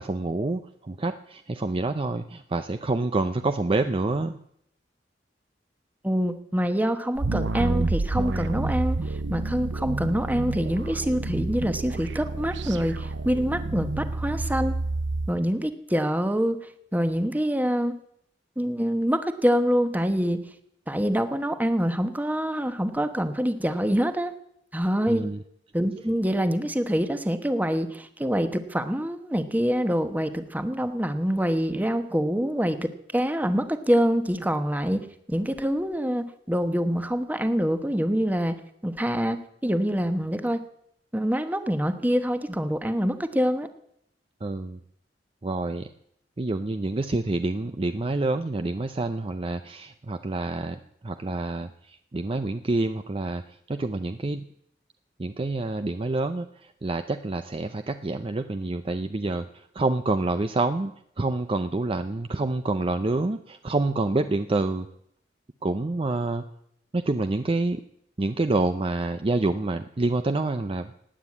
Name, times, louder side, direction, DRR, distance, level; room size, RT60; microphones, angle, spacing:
voice 1, 0.0-4.4 25.1-25.4 44.4-44.8 45.4-45.9 46.4-53.4 53.7-54.5 55.2-60.9 61.2-64.9 65.6-66.4 66.9-67.8 68.2-70.9, right 2 dB, 30° right, 9 dB, 0.6 m, -27 dB
voice 2, 6.0-9.0 9.3-14.7 15.3-16.6 16.9-18.0 18.6-20.4 20.9-24.3 24.7-25.3 25.7-38.6 38.8-40.6 41.1-43.7, equal, 10° right, 9 dB, 1.1 m, -25 dB
sound 1, 7.2-15.3, right 2 dB, 85° right, 0.8 m, -29 dB
17.5 x 9.2 x 8.4 m, 0.74 s
head